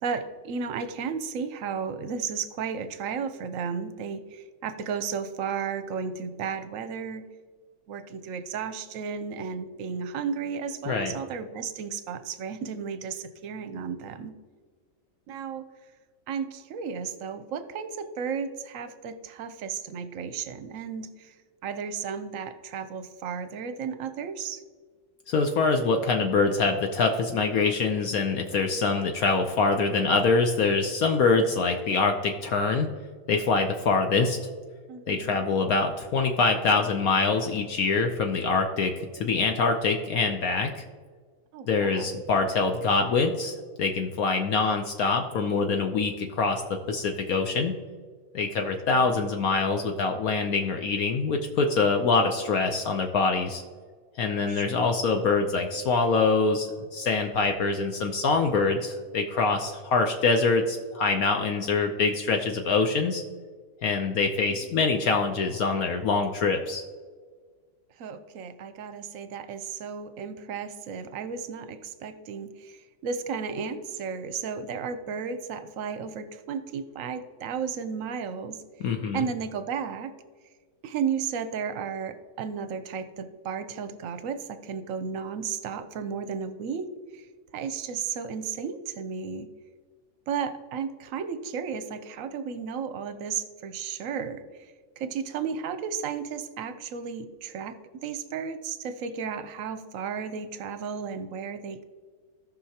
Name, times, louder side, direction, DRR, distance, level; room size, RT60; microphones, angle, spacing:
voice 1, 0.0-7.3 7.9-14.3 15.3-15.6 16.3-21.3 21.6-24.6 34.9-35.4 41.5-42.2 48.6-49.2 54.5-54.9 68.0-78.6 79.1-80.1 80.8-87.3 87.5-89.5 90.3-101.8, right 6 dB, 60° right, 11 dB, 0.9 m, -34 dB
voice 2, 25.3-32.9 33.3-34.4 35.1-40.8 41.7-46.6 46.9-47.7 48.3-53.6 54.2-63.2 63.8-66.8 78.8-79.2, left 4 dB, 65° left, 4 dB, 1.1 m, -24 dB
17.0 x 5.7 x 2.8 m, 1.5 s
omnidirectional pair, 1.8 m